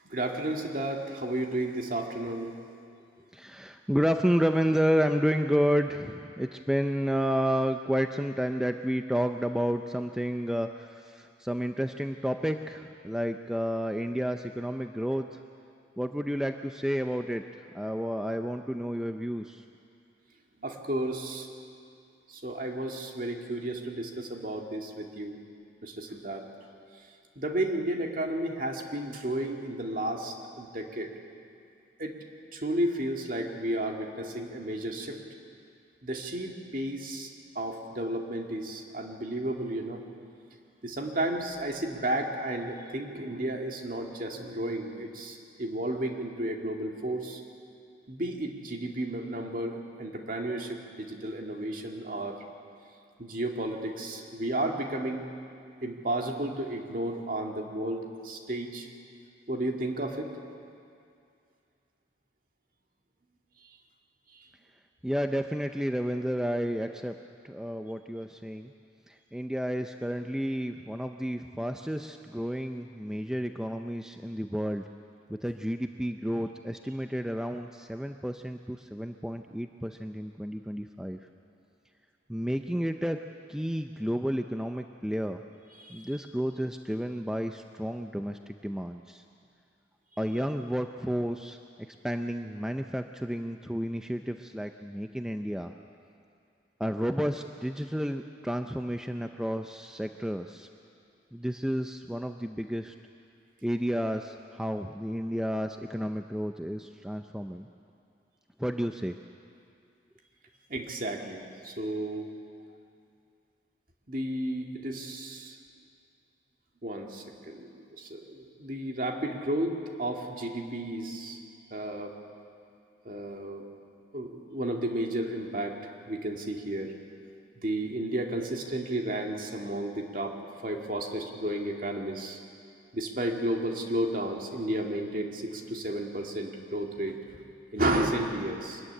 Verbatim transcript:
Good afternoon, Siddharth. How are you doing this afternoon? Good afternoon, Ravinder. I'm doing good. It's been uh, quite some time that we talked about something, uh, some interesting topic like uh, India's economic growth. What would you like to say about it? I wa- I want to know your views. Of course. So I was very curious to discuss about this with you, mister Siddharth. The way Indian economy has been growing in the last decade, it truly feels like we are witnessing a major shift. The sheer pace of development is unbelievable, you know. Sometimes I sit back and think India is not just growing, it's evolving into a global force, be it G D P m- number, entrepreneurship, digital innovation, or geopolitics. We are becoming impossible to ignore on the world stage. What do you think of it? Yeah, definitely, Ravinder. I accept uh, what you are saying. India is currently one of the fastest growing major economies in the world, with a G D P growth estimated around seven percent to seven point eight percent in twenty twenty-five, making it a key global economic player. This growth is driven by strong domestic demands, a young workforce, expanding manufacturing through initiatives like Make in India, a robust digital transformation across sectors. This is one of the biggest areas how the India's economic growth is transforming. What do you say? Exactly. So the it is one second. So the rapid growth of G D P is uh, uh, one of the major impact we can see here. The India consistently ranks among the top five fastest growing economies. Despite global slowdowns, India maintained six to seven percent growth rate in recent years.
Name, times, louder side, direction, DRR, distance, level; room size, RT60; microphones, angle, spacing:
voice 1, 0.1-2.5 20.6-21.5 22.3-25.4 25.8-26.5 27.4-31.1 32.0-32.2 32.5-35.2 36.0-37.3 37.6-40.0 40.8-47.4 48.1-52.4 53.2-55.3 55.8-58.9 59.5-60.3 64.3-64.4 85.8-86.0 110.7-112.3 114.1-115.6 116.8-121.4 121.7-122.2 123.0-123.6 124.1-126.9 127.6-132.4 132.9-137.4 137.7-138.8, right 1 dB, 45° right, 2 dB, 2.2 m, -33 dB
voice 2, 3.3-15.4 16.0-19.6 65.0-67.2 67.4-68.7 69.1-74.8 75.3-81.2 82.3-83.2 83.5-85.4 85.9-89.2 90.2-91.6 92.0-95.7 96.8-100.7 101.3-102.9 103.6-107.7 108.6-109.2, equal, 5° right, 5 dB, 0.5 m, -31 dB
24.0 x 14.5 x 10.0 m, 2.4 s
head